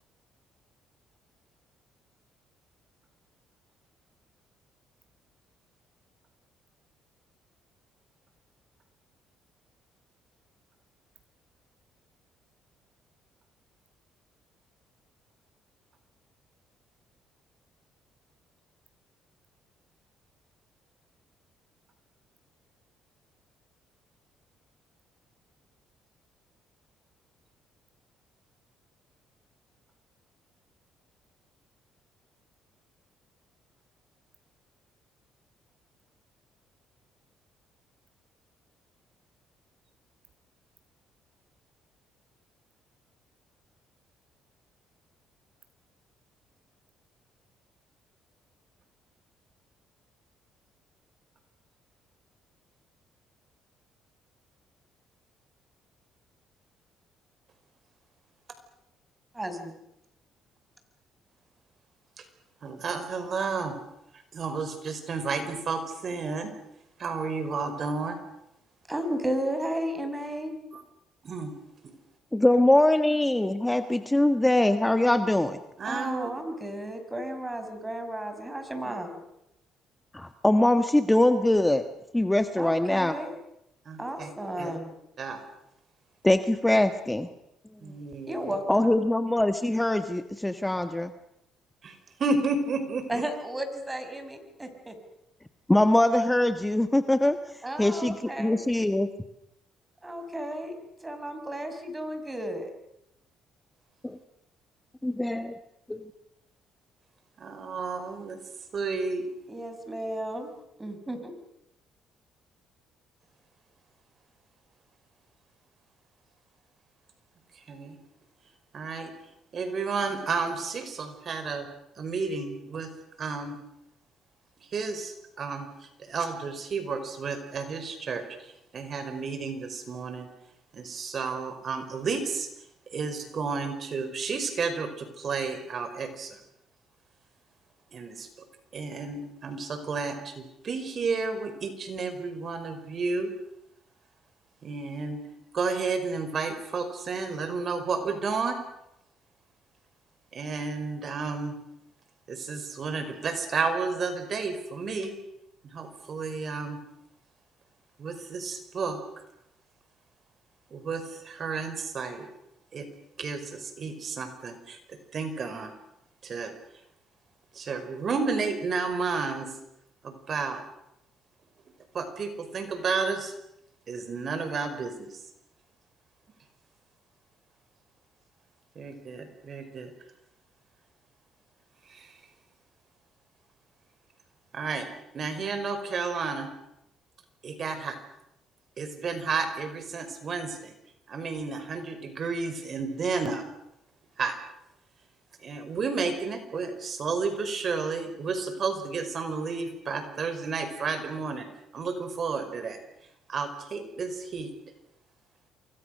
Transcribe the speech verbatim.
Present. Well, hello. I was just inviting folks in. How are you all doing? I'm good. Hey, M A. Hmm. Good morning. Happy Tuesday. How are y'all doing? Oh, I'm good. Grand Rising, Grand Rising. How's your mom? Oh, Mama, she doing good. She resting okay. right now. Awesome. Yeah. Thank you for asking. You're welcome. Oh, here's my mother. She heard you, Chandra. What'd you say, Emmy? My mother heard you. Oh, here she, okay. here she is. Okay. Tell her I'm glad she's doing good. Oh, that's sweet. Yes, ma'am. Okay. All right. Everyone, um, Cecil had a, a meeting with um, his, um, the elders he works with at his church. They had a meeting this morning. And so um, Elise is going to, she's scheduled to play our excerpt in this book. And I'm so glad to be here with each and every one of you. And go ahead and invite folks in, let them know what we're doing. And um, this is one of the best hours of the day for me. And hopefully um, with this book, with her insight, it gives us each something to think on, to, to ruminate in our minds about what people think about us is none of our business. Very good, very good. All right, now here in North Carolina, it got hot. It's been hot ever since Wednesday. I mean, one hundred degrees and then up hot. And we're making it, we're slowly but surely. We're supposed to get some relief by Thursday night, Friday morning. I'm looking forward to that. I'll take this heat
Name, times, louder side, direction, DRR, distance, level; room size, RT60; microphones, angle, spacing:
voice 1, 59.3-59.7 68.9-70.5 75.8-79.2 82.6-83.3 84.0-84.9 88.3-89.0 93.1-94.9 97.6-98.6 100.0-102.7 109.5-110.5 110.8-111.4, right 1 dB, 15° right, 7 dB, 5.9 m, -34 dB
voice 2, 62.6-63.8 64.3-66.5 67.0-68.2 70.7-70.8 71.2-71.5 71.8-71.9 75.8-76.3 78.8-78.9 83.8-84.3 84.6-84.7 85.2-85.4 87.8-88.5 91.8-93.2 107.4-108.4 108.7-109.3 117.5-118.0 118.7-119.1 119.5-121.7 122.0-122.9 123.2-123.6 124.7-130.3 130.7-132.5 132.9-136.4 137.9-138.3 138.7-143.3 144.6-145.2 145.5-148.6 150.3-151.6 152.3-155.1 155.6-156.8 158.0-159.0 160.7-162.3 162.7-162.9 163.2-165.7 166.2-166.5 167.5-169.5 170.0-170.6 171.9-173.3 173.9-175.2 178.7-179.9 181.8-182.2 184.5-184.9 185.1-186.5 187.4-188.0 188.8-190.7 191.1-193.4 194.2-194.4 195.4-201.5 201.7-202.8 203.3-204.5, right 4 dB, 50° right, 8 dB, 5.1 m, -32 dB
voice 3, 72.3-75.6 80.1-81.8 82.1-83.1 86.2-87.3 88.7-91.1 95.7-97.4 97.8-99.1 104.0-104.2 105.0-105.6 105.9-106.0, left 1 dB, 10° left, 8 dB, 1.5 m, -23 dB
28.5 x 24.0 x 6.6 m, 0.83 s
supercardioid pair, 80°, 0 cm